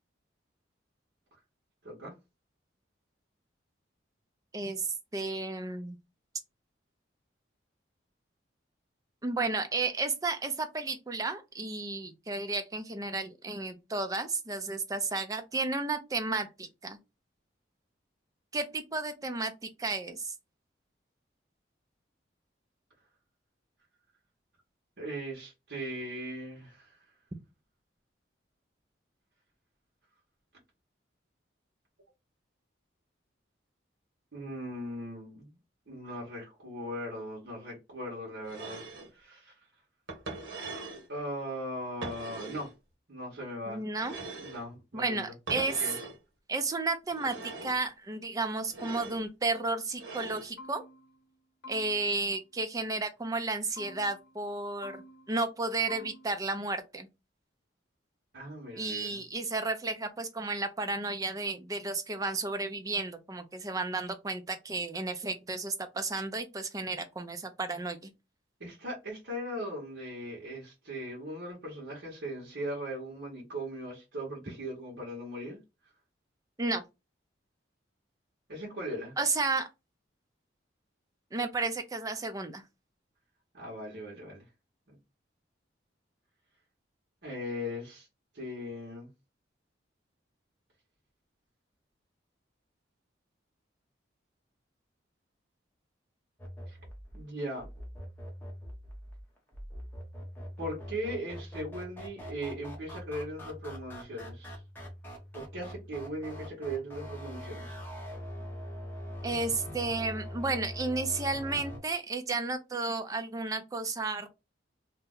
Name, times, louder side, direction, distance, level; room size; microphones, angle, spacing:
voice 1, 1.8-2.1 25.0-27.0 34.3-35.5 35.9-38.8 39.1-39.5 41.1-42.7 43.1-43.8 44.4-45.2 45.8-45.9 58.3-59.2 68.6-75.6 78.5-79.1 83.5-84.5 87.2-88.1 88.3-89.1 96.7-96.8 97.1-97.7 100.6-104.6 105.3-107.8, equal, 65° right, 1.2 m, -39 dB
voice 2, 4.5-6.0 9.2-17.0 18.5-20.3 43.7-44.2 44.9-45.9 46.5-47.3 47.6-50.8 51.7-55.0 55.3-57.1 58.8-68.0 76.6-76.8 79.2-79.7 81.3-82.6 109.2-114.3, right 3 dB, 20° right, 0.4 m, -32 dB
sound 1, 38.5-39.1 40.1-41.1 42.0-42.7 44.0-44.6 45.5-46.2 47.1-47.8 48.7-49.2 50.0-50.5, right 3 dB, 85° right, 1.0 m, -41 dB
sound 2, 50.6-51.3 51.6-52.3 53.8-54.5 54.8-55.5 55.9-56.4, left 1 dB, 55° left, 1.0 m, -50 dB
sound 3, 96.4-111.8, equal, 10° left, 0.7 m, -43 dB
2.7 x 2.1 x 3.6 m
head